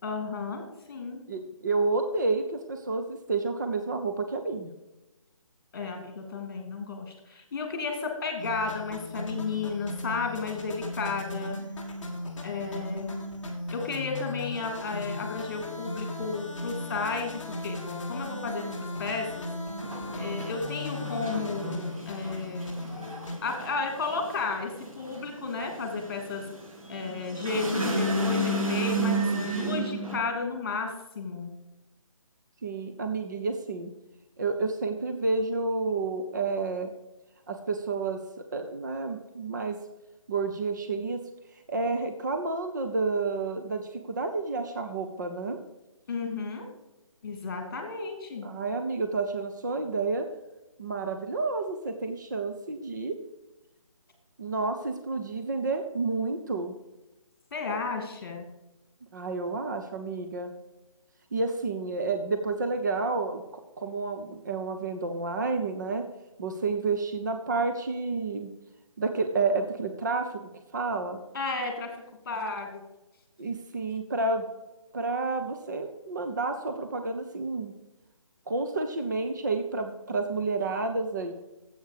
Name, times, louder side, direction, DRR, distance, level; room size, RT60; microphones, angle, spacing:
voice 1, 0.0-1.2 5.7-11.6 12.4-13.2 13.7-19.5 20.1-22.7 23.4-26.4 26.9-31.5 46.1-46.6 47.2-48.5 57.5-58.5 71.3-71.9 72.2-72.8, left 4 dB, 30° left, 4 dB, 2.5 m, -33 dB
voice 2, 1.3-4.7 32.6-33.9 34.4-36.9 37.5-38.2 38.5-39.8 40.3-41.2 41.7-45.6 48.4-50.3 50.8-53.2 54.4-56.7 59.1-60.5 61.3-63.4 63.8-66.0 66.4-68.5 69.0-71.2 73.4-74.4 74.9-77.7 78.5-81.3, right 3 dB, 35° right, 6 dB, 0.8 m, -30 dB
sound 1, 8.4-23.4, left 2 dB, 5° left, 1.8 m, -37 dB
sound 2, 19.8-30.2, right 2 dB, 90° right, 4.0 m, -31 dB
11.0 x 8.1 x 5.0 m, 1.0 s
hypercardioid pair, 175°, 17 cm